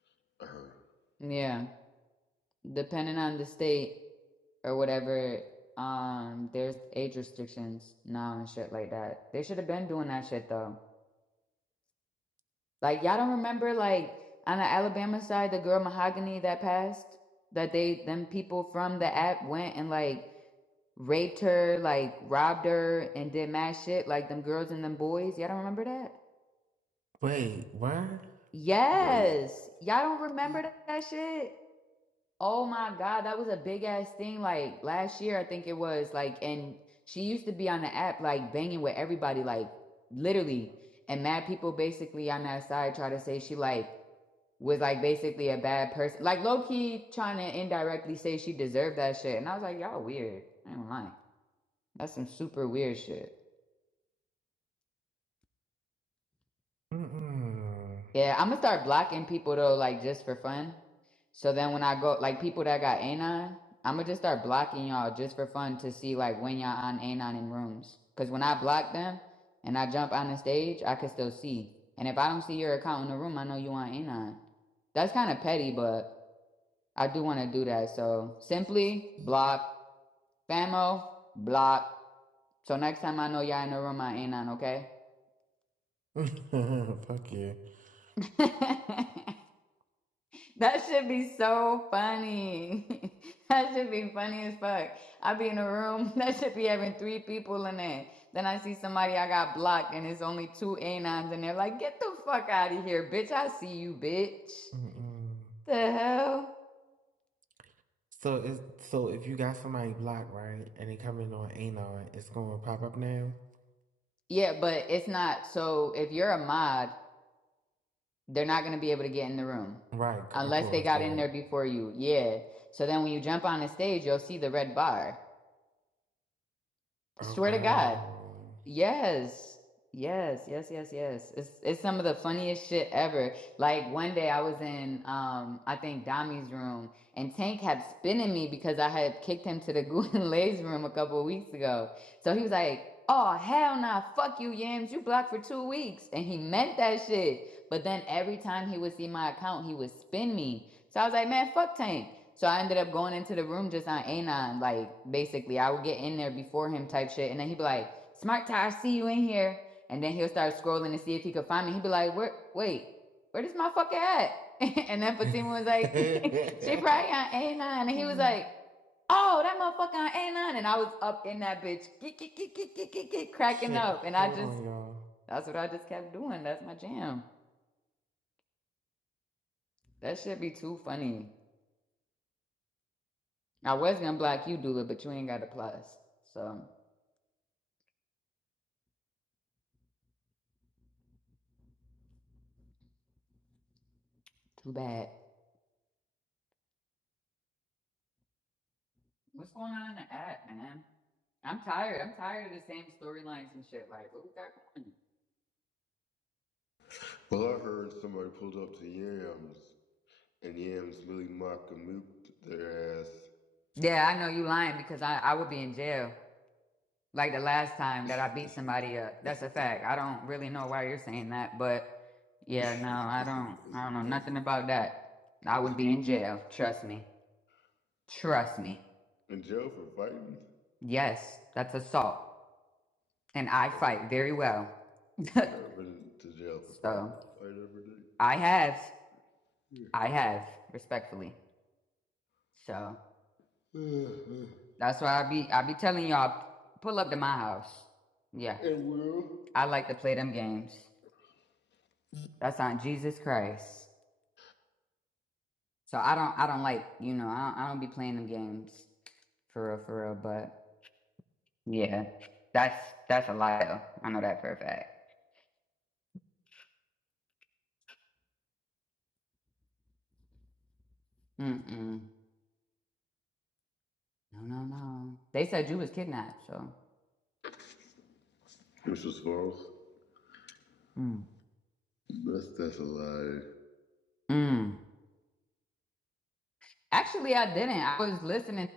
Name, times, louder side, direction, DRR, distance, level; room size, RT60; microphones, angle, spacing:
voice 1, 0.4-0.8 29.0-29.3 206.8-209.6 210.1-212.1 212.4-213.3 218.1-218.5 219.2-219.6 222.6-224.2 225.6-225.7 229.3-230.4 233.7-233.8 235.4-237.0 237.4-238.1 239.7-239.9 243.7-244.6 248.6-249.4 251.2-251.3 252.1-252.3 254.4-254.5 274.6-274.7 277.4-278.1 278.4-279.7 280.3-280.6 282.1-283.5, left 8 dB, 60° left, 9 dB, 1.1 m, -39 dB
voice 2, 1.2-1.7 2.6-3.9 4.6-5.4 5.8-10.8 12.8-14.1 14.5-17.0 17.5-20.2 21.0-26.1 28.5-29.5 29.8-31.5 32.4-36.8 37.1-39.7 40.1-40.7 41.1-43.9 44.6-51.1 52.0-53.3 58.1-60.7 61.3-63.6 63.8-69.2 69.6-71.7 72.0-74.4 74.9-76.1 77.0-79.6 80.5-81.0 81.4-81.8 82.7-84.9 88.2-89.4 90.3-104.7 105.7-106.5 114.3-116.9 118.3-119.8 120.3-122.4 122.7-125.2 127.2-128.0 128.7-129.6 129.9-136.9 137.2-142.8 143.1-150.6 150.9-152.1 152.4-157.9 158.2-159.6 159.9-162.8 163.3-164.3 164.6-166.1 166.6-168.5 169.1-174.5 175.3-177.2 180.0-181.3 183.6-185.8 186.4-186.7 194.6-195.1 199.3-200.8 201.4-204.5 213.8-216.1 217.1-221.9 222.5-224.9 225.4-227.0 228.1-228.8 230.8-232.2 233.3-234.7 235.2-235.5 236.8-237.1 238.2-238.9 239.9-241.3 242.6-243.0 244.8-246.3 246.8-247.8 248.3-248.6 249.5-250.8 252.4-253.9 255.9-258.8 259.6-260.5 261.7-262.1 262.5-264.9 266.5-266.6 271.4-272.1 274.3-276.7 281.0-281.3 284.3-284.8 286.6-288.7, left 1 dB, 5° left, 9 dB, 0.6 m, -31 dB
voice 3, 27.2-28.3 30.5-30.6 56.9-58.1 79.2-79.3 86.1-88.1 104.7-105.5 108.2-113.4 119.9-121.2 127.2-128.6 165.2-165.3 165.8-167.0 167.9-168.4 173.5-173.8 174.2-175.0, right 5 dB, 40° right, 11 dB, 0.9 m, -36 dB
20.0 x 15.0 x 3.0 m, 1.2 s
cardioid pair, 90°, 20 cm